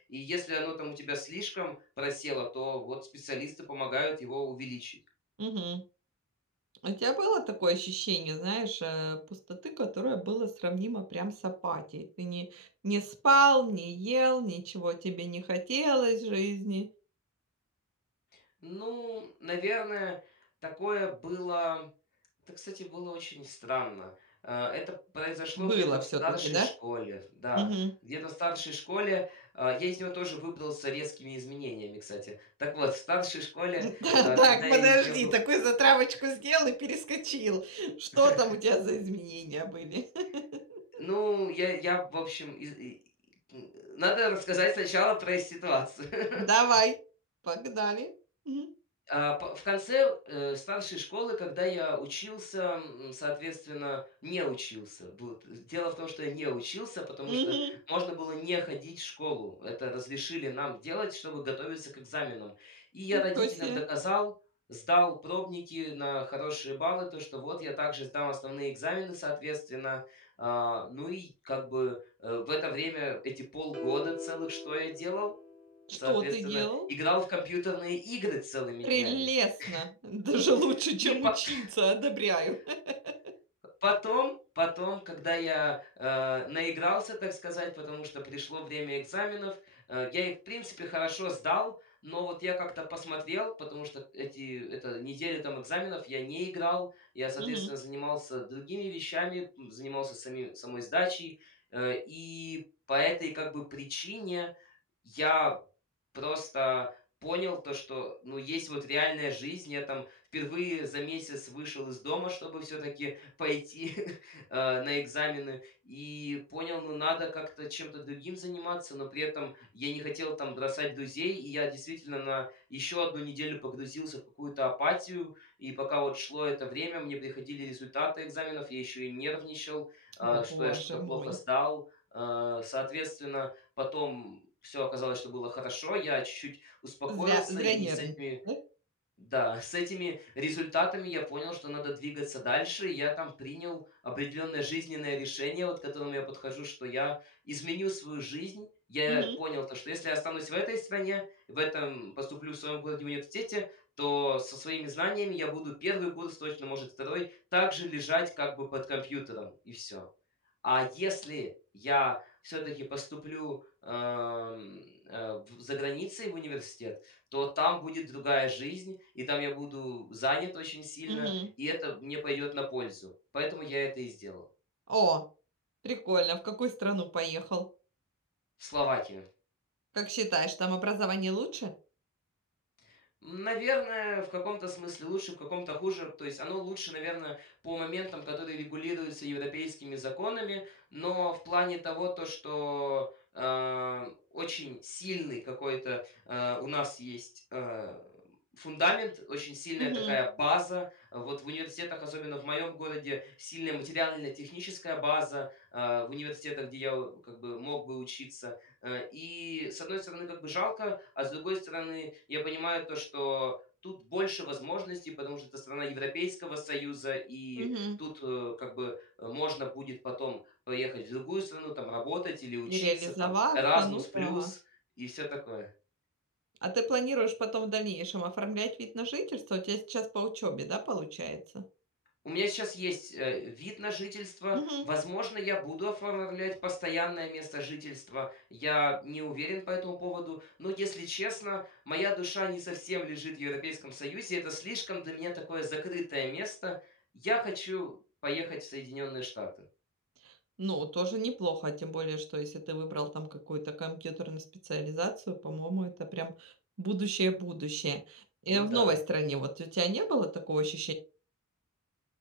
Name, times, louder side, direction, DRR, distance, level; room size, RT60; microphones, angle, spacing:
voice 1, 0.1-5.0 18.6-20.1 20.6-21.9 22.6-24.1 24.5-27.7 28.0-35.3 38.2-38.3 41.0-43.0 43.5-46.4 49.1-57.5 57.9-64.3 64.7-71.9 72.2-75.3 75.9-76.6 76.9-79.3 79.6-79.8 81.0-81.2 81.4-81.7 83.8-91.7 92.0-96.9 97.1-102.6 102.9-104.5 105.0-105.6 106.1-130.8 131.1-131.8 132.1-133.5 133.8-134.4 134.6-138.4 139.2-151.2 151.5-157.2 157.5-160.0 160.6-161.5 161.7-163.5 163.8-171.3 171.6-174.4 178.6-179.2 183.2-193.0 193.3-198.0 198.6-213.5 213.8-220.4 220.7-224.6 225.0-225.7 232.2-234.6 234.8-246.7 247.2-247.9 248.2-249.5 258.5-258.9, left 2 dB, 45° left, 1 dB, 1.7 m, -34 dB
voice 2, 5.4-5.8 6.8-9.2 9.6-16.9 25.6-26.7 27.5-27.9 33.8-41.0 46.4-47.0 47.4-48.1 48.5-48.7 57.2-57.7 63.1-63.8 75.9-76.9 78.8-83.3 97.4-97.7 130.2-131.4 137.1-138.1 138.4-138.6 149.1-149.4 171.1-171.5 174.9-175.2 175.8-177.7 179.9-181.7 199.8-200.2 217.6-218.0 222.7-224.5 226.6-231.6 234.5-234.9 250.6-254.4 254.7-256.5 256.8-260.9, right 3 dB, 90° right, 8 dB, 1.1 m, -30 dB
sound 1, 73.7-76.0, left 2 dB, 5° right, 1.9 m, -42 dB
9.8 x 4.3 x 2.5 m, 0.31 s
head